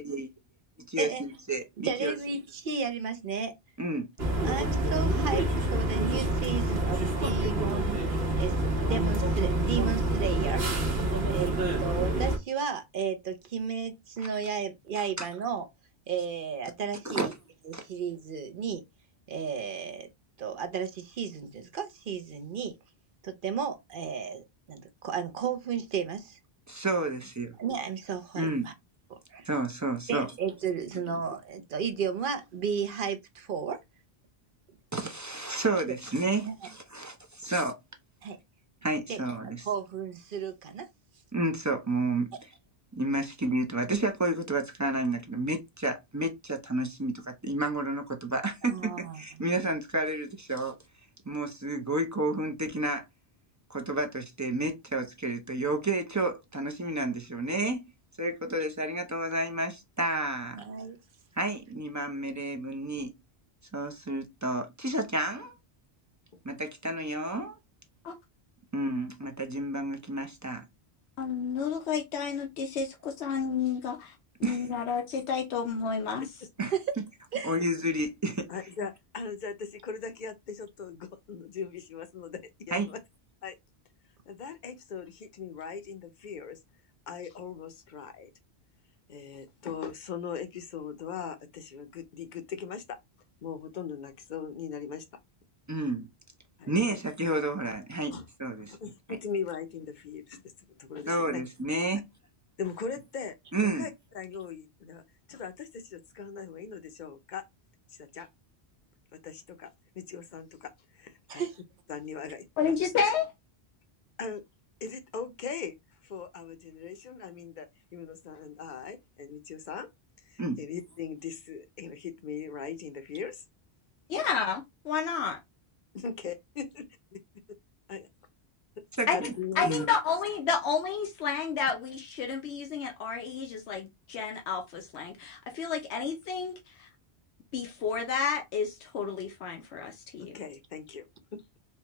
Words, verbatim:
一応先生。じゃあ、例文いちやりますね。うん。I'm so hyped for the new season of Pokemon Demon Slayer。えっと、私は、えっと、鬼滅の刃の、えー、新しいシリーズに、えー、っと、新しいシーズンっていうんですか？シーズンに、とっても、えー、なんかあの興奮しています。そうですよ。ね、I'm so hyped。うんそうそうそう。えっと、その、えっと、イディオムは be hyped for。そうですね。そう。はい。はい、そうです。興奮するかな。うん、そう。もう、今式で言うと、私はこういう言葉使わないんだけど、めっちゃ、めっちゃ楽しみとかって今頃の言葉。皆さん使われるでしょ。もうすごい興奮的な言葉として、めっちゃをつけると余計超楽しみなんでしょうね。そういうことです。ありがとうございました。はい。はい。にばんめ例文に。そうすると、ちさちゃんまた来たのよ。うん。また順番が来ました。あの、喉が痛いのって節子さんがやらせたいと思います。お譲り。あ、じゃあ、あの、じゃあ私これだけやってちょっとご飯の準備しますので。やります。はい。はい。That episode hit me right in the fears.I almost cried. えっと、そのエピソードは私はグッリグッときました。もうほとんど泣きそうになりました。うん。ねえ、先ほどほら、はい、そうです。Hit me right in the feels ですところですね。そうですね。でもこれって、若い方が多いから、ちょっと私たちは使わない方がいいのでしょうか、ちさちゃん。私とか、みちおさんとか、さんにはがいい。What did you say? Is it okay?For our generation, I mean that Yuno-san and I and Michio-san, mm. do you think this you know, hit me right in the fears? Yeah, why not? Okay. I, I, think, I think the only the only slang that we shouldn't be using at our age is like Gen Alpha slang. I feel like anything before that is totally fine for us to use. Okay, thank you.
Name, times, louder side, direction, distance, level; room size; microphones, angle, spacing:
voice 1, 0.9-2.1 3.8-4.1 14.2-14.3 15.0-15.3 17.0-17.3 17.7-17.8 26.7-27.5 28.4-28.7 29.5-30.3 34.9-37.8 38.8-39.6 41.3-42.3 42.9-50.8 51.3-53.0 53.7-57.9 58.2-60.6 61.4-63.1 63.7-65.5 66.4-67.5 68.7-70.6 74.4-74.6 76.6-76.7 77.4-78.5 82.7-82.9 95.7-96.1 96.7-98.8 101.1-102.0 103.5-103.9 120.4-120.6 129.0-129.3 129.6-129.9, right 2 dB, 25° right, 0.4 m, -31 dB
voice 2, 1.8-3.5 4.4-8.0 8.4-8.6 8.8-10.7 11.3-11.5 11.8-15.7 16.1-17.3 17.7-18.8 19.3-20.1 20.4-22.7 23.2-26.4 27.6-28.7 29.3-29.5 30.1-33.8 35.9-36.0 36.5-36.6 38.2-38.4 39.1-39.2 39.6-40.9 48.7-49.2 60.5-61.0 76.6-76.8 77.3-77.6 111.3-111.6, right 6 dB, 55° right, 0.8 m, -33 dB
sound 1, 4.2-12.4, right 1 dB, 70° right, 1.4 m, -27 dB
voice 3, 71.2-74.1 74.4-76.2 112.6-113.3 124.1-125.4 129.1-129.3 129.6-136.9 137.5-140.3, left 6 dB, 85° left, 0.9 m, -31 dB
voice 4, 78.5-83.0 83.4-83.6 84.3-86.6 87.1-88.3 89.1-93.0 93.4-95.0 96.6-97.0 98.1-98.3 98.6-100.4 100.8-101.4 101.9-102.0 102.6-103.4 103.6-105.0 105.3-107.4 108.0-108.3 109.1-109.7 110.0-111.5 111.9-112.7 114.2-114.4 114.8-115.8 116.0-119.9 120.3-123.4 125.9-126.9 127.9-128.1 129.1-129.7 140.2-141.4, left 6 dB, 50° left, 0.7 m, -39 dB
4.4 x 2.2 x 2.9 m
omnidirectional pair, 1.1 m